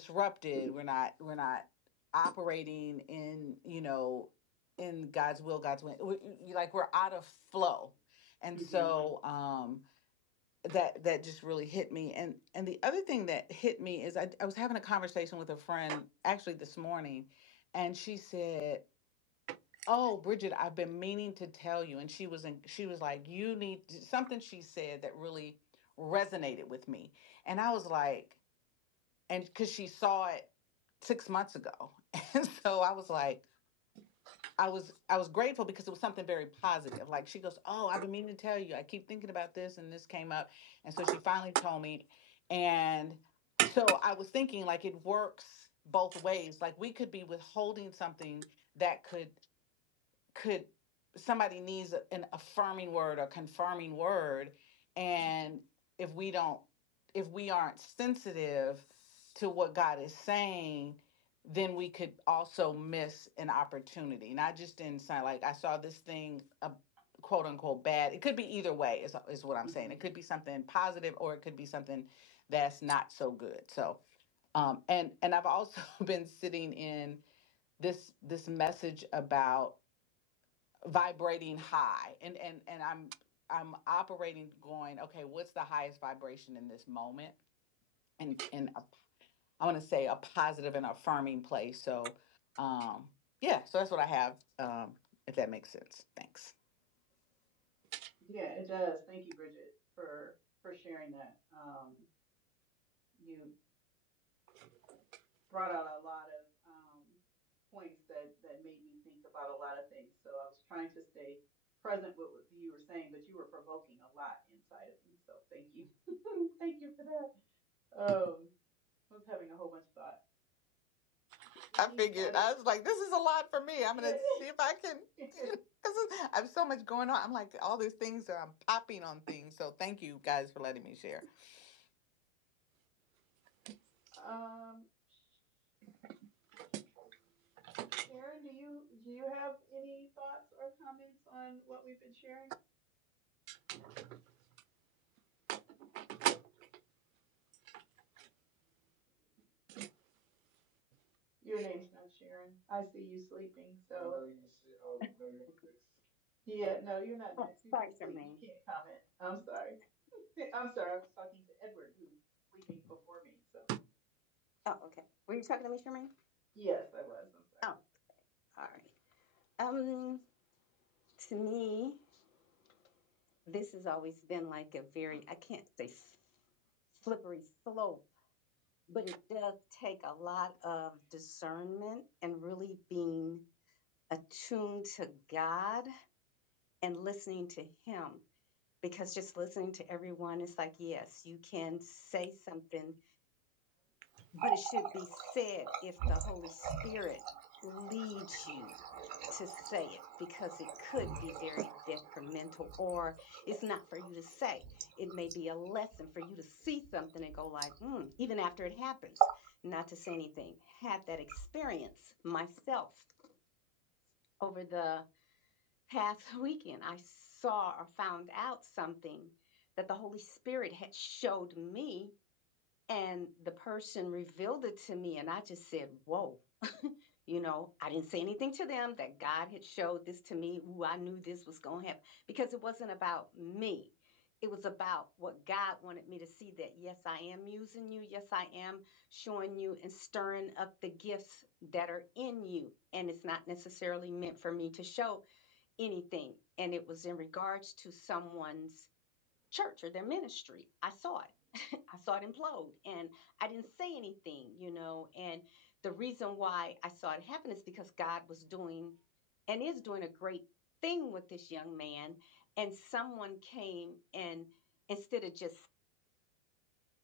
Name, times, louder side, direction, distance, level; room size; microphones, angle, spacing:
voice 1, 0.0-1.6 2.1-4.3 4.8-7.9 8.2-9.8 10.6-18.8 19.9-25.5 26.0-28.2 29.3-30.5 31.0-33.4 34.6-43.2 43.8-48.5 48.8-49.3 50.4-50.6 51.1-54.5 55.0-55.6 56.0-56.6 57.1-58.8 59.4-60.9 61.4-66.8 67.2-74.0 74.5-77.2 77.8-79.7 80.8-83.1 83.5-87.3 88.2-88.8 89.6-92.1 92.6-93.1 93.4-95.0 95.3-96.5 121.8-124.1 124.4-125.1 125.4-125.6 125.8-131.8, left 10 dB, 55° left, 0.5 m, -36 dB
voice 2, 8.5-8.9 69.6-70.0 98.3-99.7 100.0-100.3 100.6-102.0 103.2-103.5 105.5-107.2 107.7-111.4 111.8-117.3 117.9-118.5 119.1-120.2 121.9-122.5 123.9-124.4 125.2-125.5 134.2-135.2 137.9-142.5 151.4-155.5 156.5-157.4 158.0-158.1 158.4-159.8 160.1-162.1 162.5-163.7 166.5-167.6 175.1-175.2, right 4 dB, 5° right, 0.4 m, -44 dB
voice 3, 104.6-105.0 121.4-121.7 133.7-133.8 136.6-137.1 137.6-138.1 143.5-144.2 145.5-146.4 147.7-147.8 148.2-148.3 149.7-149.9 163.7-163.8 201.6-201.7, right 13 dB, 80° right, 0.6 m, -39 dB
voice 4, 157.4-158.4 164.6-164.9 165.3-166.1 167.6-167.8 168.5-168.8 169.6-170.2 171.2-171.9 173.5-176.2 177.0-178.0 178.9-183.4 184.3-186.0 186.8-188.2 188.8-192.9 194.3-197.2 197.6-198.7 199.3-212.9 214.4-215.0 215.9-219.3 219.8-222.1 222.9-226.4 226.6-226.9 227.3-233.9 234.4-245.4 245.8-248.9 249.5-251.3 251.5-258.9 259.5-260.4 260.8-264.5 264.9-265.7, left 7 dB, 90° left, 1.0 m, -41 dB
Water tap faucet, 194.2-208.2 208.5-208.7 209.1-209.5 209.8-210.5 211.1-211.9, right 8 dB, 30° right, 0.8 m, -41 dB
3.5 x 3.0 x 4.4 m
supercardioid pair, 180°, 40 cm